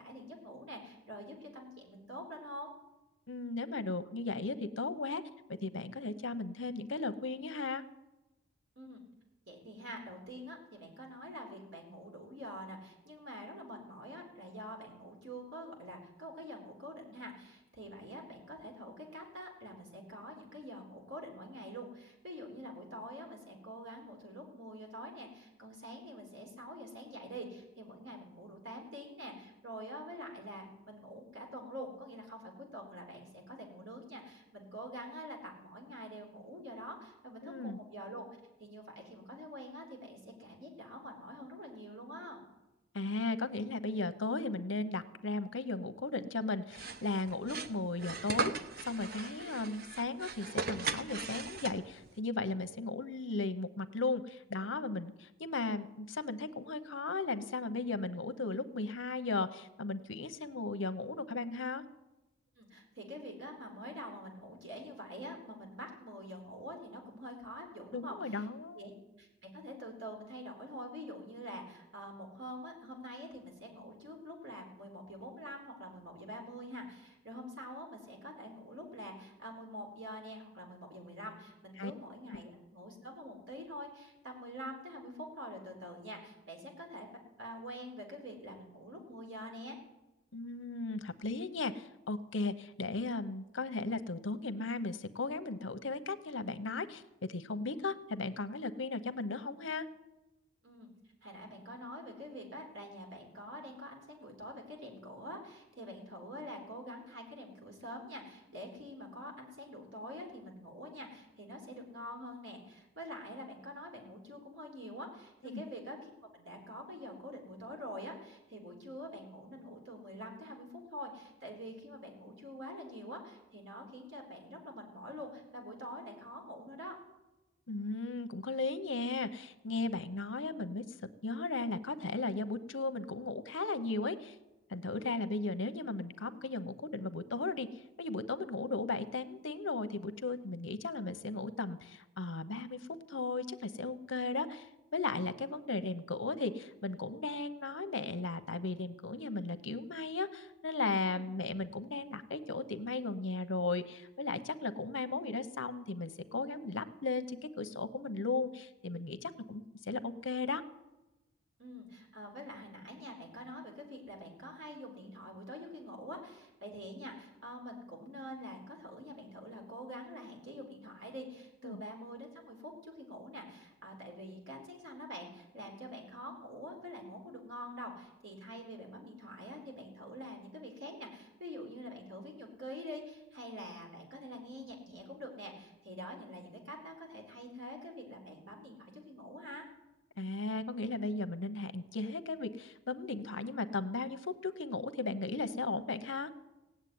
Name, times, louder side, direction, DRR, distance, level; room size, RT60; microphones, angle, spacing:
voice 1, 0.0-2.7 8.8-9.0 9.5-38.3 38.6-42.4 62.6-68.5 68.7-68.9 69.2-87.1 87.4-89.8 100.6-100.9 101.2-127.0 134.9-135.2 151.0-151.3 161.6-189.6, equal, 80° right, 1 dB, 4.1 m, -46 dB
voice 2, 3.3-5.2 5.6-7.8 37.4-37.8 42.9-61.8 67.9-68.9 81.8-81.9 82.3-82.4 90.3-97.0 97.3-99.9 115.4-115.6 127.7-130.8 131.2-134.3 134.7-137.7 138.0-142.8 143.1-160.6 171.6-171.8 190.2-196.3, left 3 dB, 80° left, 12 dB, 0.9 m, -36 dB
sound 1, 46.7-52.1, right 4 dB, 50° right, 0.7 m, -38 dB
17.5 x 7.5 x 9.4 m, 1.0 s
head